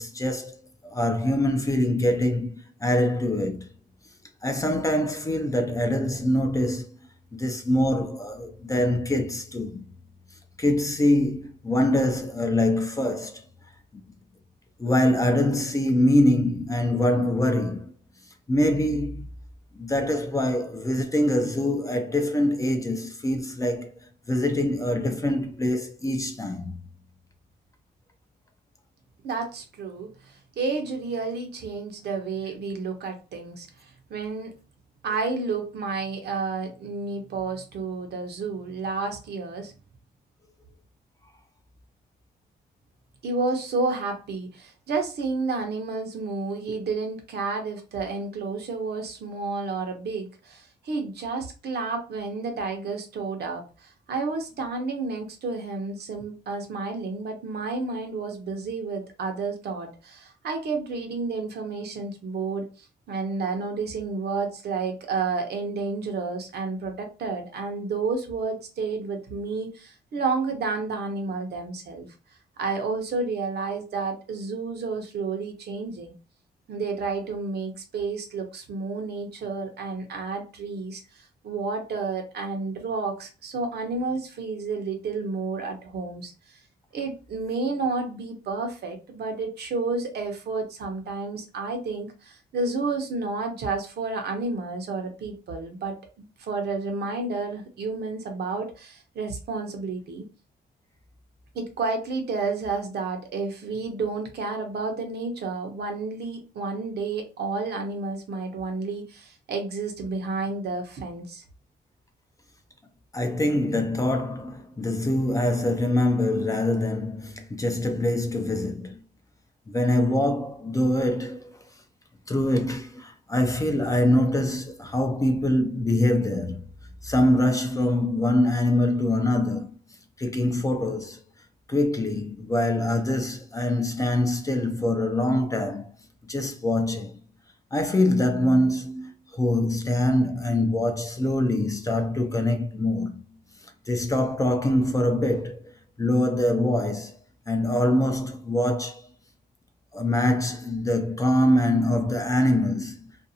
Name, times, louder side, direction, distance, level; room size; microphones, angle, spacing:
voice 1, 0.0-3.7 4.4-6.9 7.3-9.9 10.6-13.4 13.9-14.0 14.8-17.9 18.5-19.3 19.7-23.9 24.3-26.8 113.1-119.0 119.7-121.6 122.3-126.6 127.0-129.7 130.2-131.2 131.7-135.9 136.2-137.2 137.7-143.2 143.9-145.6 146.0-147.1 147.5-149.0 149.9-153.1, left 1 dB, 20° left, 0.4 m, -24 dB
voice 2, 29.2-34.5 35.0-39.7 43.2-72.1 72.6-76.1 76.7-86.6 86.9-100.2 101.5-111.4, right 4 dB, 70° right, 0.8 m, -31 dB
2.5 x 2.3 x 2.7 m
cardioid pair, 110°, 18 cm